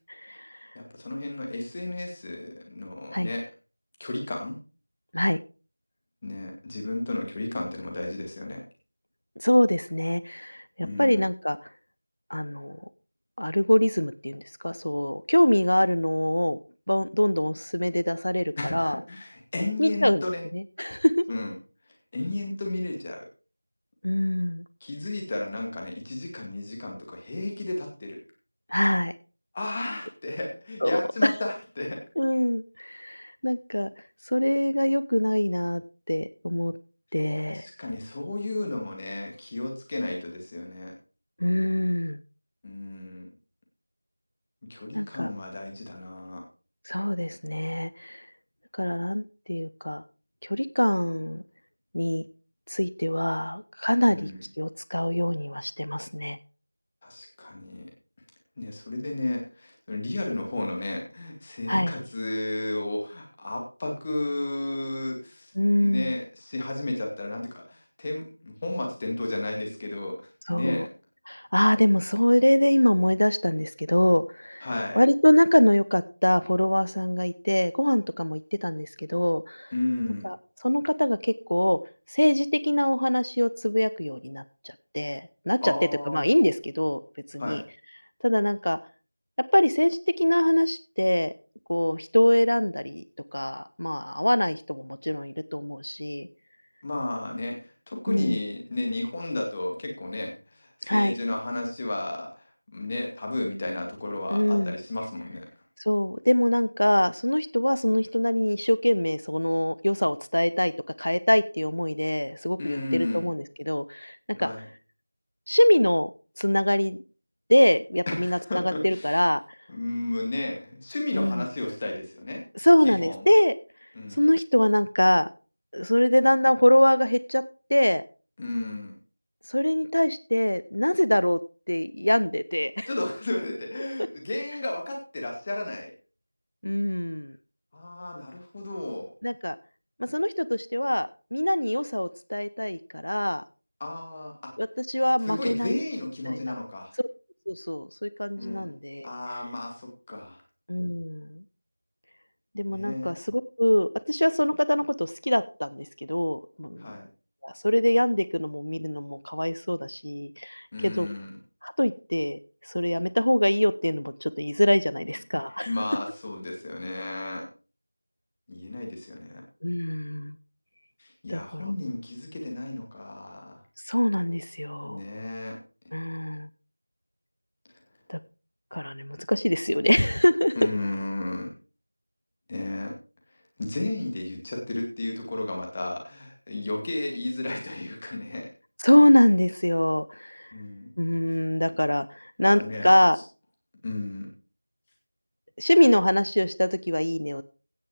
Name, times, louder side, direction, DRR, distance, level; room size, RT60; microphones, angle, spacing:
voice 1, 0.1-0.5 3.1-3.3 5.1-5.4 9.4-11.6 12.3-12.8 13.4-16.6 16.9-19.0 19.8-20.2 20.5-21.3 24.0-24.6 28.7-29.1 30.8-31.3 32.2-33.9 34.3-35.8 36.1-36.7 37.1-37.7 41.4-42.2 44.9-45.3 46.9-48.3 48.7-50.0 50.4-51.4 51.9-52.2 52.7-54.3 54.6-56.4 61.7-61.9 65.6-66.1 70.5-70.9 71.3-74.7 74.9-79.7 80.2-80.4 80.6-81.8 82.1-85.7 86.1-87.0 87.3-87.6 88.2-88.8 89.5-91.3 91.7-93.0 93.3-96.3 98.1-98.4 100.9-101.2 104.3-104.7 105.8-110.7 111.0-114.5 115.5-116.1 116.4-117.0 117.5-119.4 121.1-121.4 122.5-123.5 124.1-125.3 125.7-127.4 127.7-128.0 129.5-131.4 131.7-132.9 136.6-137.4 139.2-139.6 140.0-143.4 144.6-145.8 146.2-146.6 147.0-147.1 147.5-149.1 150.7-151.4 152.5-156.9 157.4-161.1 161.6-165.7 169.6-170.4 171.3-171.7 173.8-175.0 175.9-176.5 178.1-178.2 178.7-180.6 188.8-190.5 191.0-193.2 195.6-197.4, left 1 dB, 80° left, 15 dB, 0.9 m, -24 dB
voice 2, 0.7-3.5 4.0-4.6 6.2-8.6 10.8-11.2 18.6-20.4 21.3-21.5 22.1-23.2 24.8-28.2 29.5-32.0 37.5-40.9 42.6-43.3 44.7-46.4 54.1-54.4 57.0-57.9 58.6-65.5 65.8-70.2 70.5-70.9 74.6-75.0 79.7-80.3 85.6-86.2 87.4-87.6 96.8-105.5 112.6-113.3 114.4-114.7 118.1-119.2 119.7-122.4 123.0-123.3 123.9-124.2 128.4-129.0 132.9-135.9 137.7-139.1 143.8-144.5 145.2-146.9 148.4-148.7 149.0-150.4 152.7-153.1 156.8-157.1 160.7-161.4 165.7-167.5 168.5-169.4 171.0-173.6 174.8-175.6 180.6-181.5 182.5-183.0 183.6-188.5 190.5-190.9 192.4-192.9 193.8-194.3, left 2 dB, 15° left, 1 dB, 2.2 m, -33 dB
16.5 x 5.8 x 4.9 m, 0.35 s
figure-of-eight pair, 175°, 0 cm